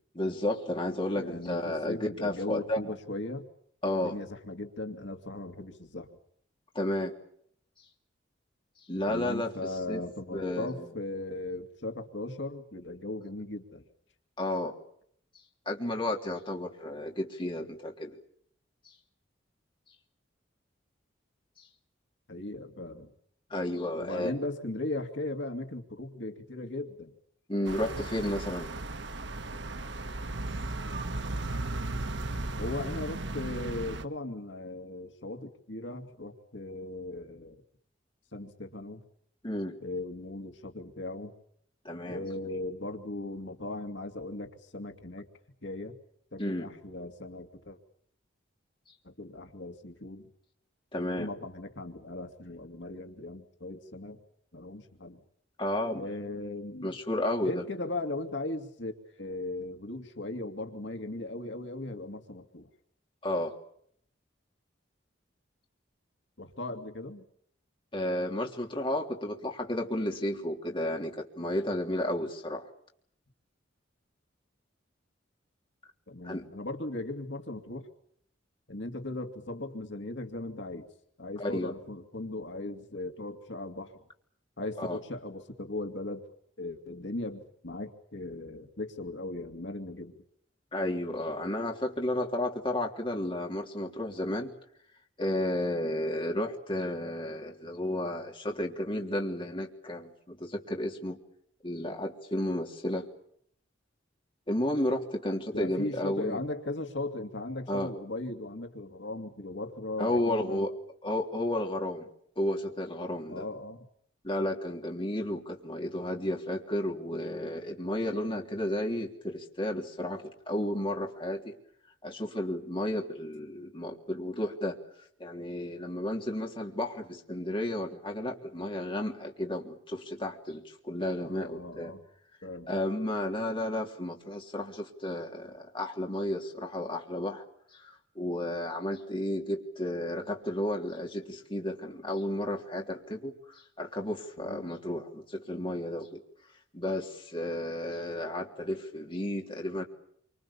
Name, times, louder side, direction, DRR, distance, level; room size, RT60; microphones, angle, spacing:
voice 1, 0.1-2.9 3.8-4.2 6.7-7.1 8.9-9.5 9.9-10.0 10.3-10.9 14.4-14.7 15.6-18.2 23.5-24.4 27.5-28.7 39.4-39.8 41.8-42.3 46.4-46.7 50.9-51.3 55.6-56.1 56.8-57.6 63.2-63.5 67.9-72.7 76.2-76.4 81.4-81.8 84.8-85.0 90.7-94.5 95.2-101.2 101.6-103.1 104.5-106.4 107.7-107.9 110.0-110.7 111.0-112.1 112.4-113.4 114.2-121.5 122.0-124.8 125.2-131.9 132.7-137.4 137.7-146.2 146.7-149.8, left 1 dB, 25° left, 1 dB, 3.4 m, -32 dB
voice 2, 1.1-3.5 4.0-6.1 9.1-13.8 22.3-23.1 24.0-27.1 32.5-37.6 38.3-39.0 39.8-41.3 42.1-45.3 45.6-46.0 46.3-47.8 49.0-50.3 51.2-54.2 54.5-55.2 55.9-56.9 57.4-62.7 66.4-67.2 76.1-77.9 78.7-80.9 81.2-84.0 84.6-86.3 86.6-90.2 105.5-110.7 113.3-113.8 131.2-132.0 132.4-132.7 144.4-144.7, left 2 dB, 70° left, 5 dB, 2.5 m, -38 dB
sound 1, 27.7-34.0, right 2 dB, 65° right, 1.4 m, -36 dB
28.0 x 25.5 x 7.0 m, 0.67 s
head